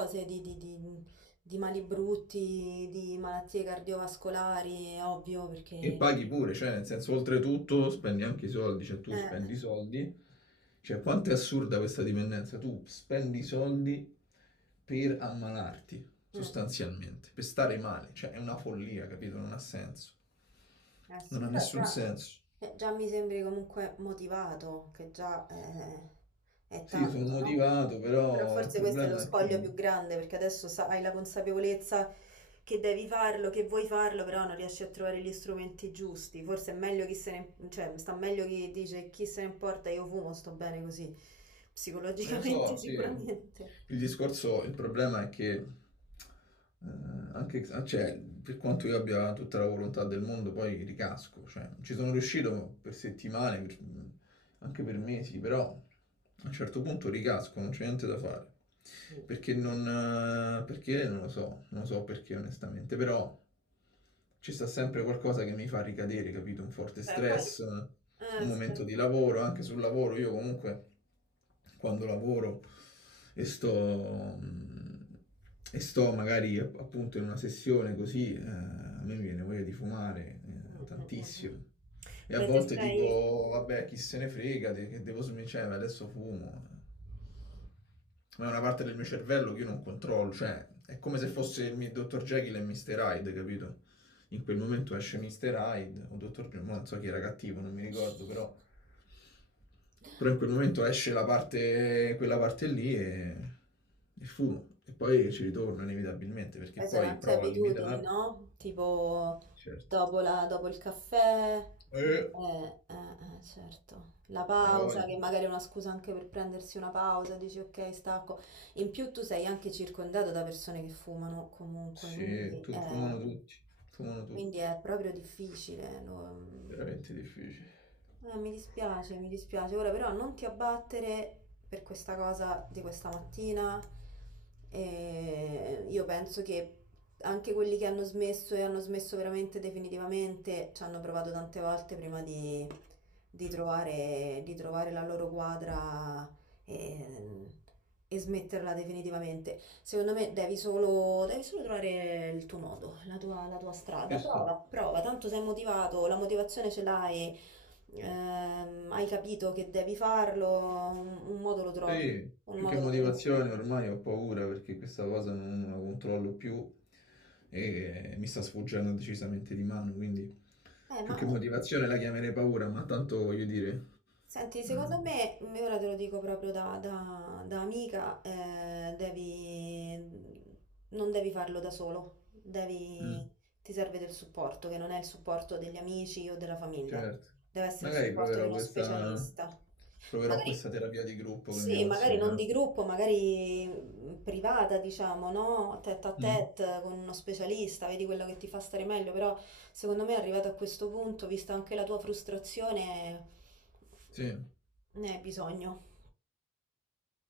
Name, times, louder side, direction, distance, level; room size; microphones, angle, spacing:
voice 1, 0.0-6.0 9.1-9.5 16.3-16.5 21.1-21.2 21.5-21.9 22.6-26.1 26.7-27.6 28.4-43.7 59.1-59.3 67.1-67.4 68.2-68.8 80.7-81.6 82.0-83.2 87.1-87.7 97.9-98.1 100.0-100.2 104.5-104.6 106.8-109.5 109.9-111.7 112.3-123.2 124.3-126.8 128.2-131.4 131.7-134.1 134.7-136.7 137.2-142.8 143.3-146.3 146.7-147.5 148.1-162.1 162.5-163.1 170.9-171.3 174.3-180.6 180.9-182.2 182.4-183.2 183.6-187.1 187.5-189.5 190.0-190.5 191.5-203.3 204.9-205.8, right 2 dB, 45° right, 0.7 m, -35 dB
voice 2, 5.8-10.2 10.8-14.1 14.9-16.0 16.3-20.1 21.3-22.3 26.9-29.6 42.2-43.1 43.9-45.7 46.8-54.1 54.6-55.8 56.4-58.5 58.9-63.3 64.4-67.8 68.4-70.8 71.8-75.1 75.7-81.6 82.3-86.8 88.4-93.8 94.3-98.5 99.2-99.3 100.2-103.5 104.2-104.7 105.0-108.0 109.7-109.8 111.9-112.3 114.6-115.0 122.0-123.4 124.0-124.4 126.7-127.8 154.1-154.4 161.9-162.3 162.6-166.7 167.2-170.4 171.1-173.9 174.6-174.9 183.0-183.2 186.9-187.2 187.8-189.3 190.1-192.4 196.2-196.4 204.1-204.5, left 2 dB, 55° left, 1.0 m, -34 dB
2.7 x 2.5 x 3.6 m
head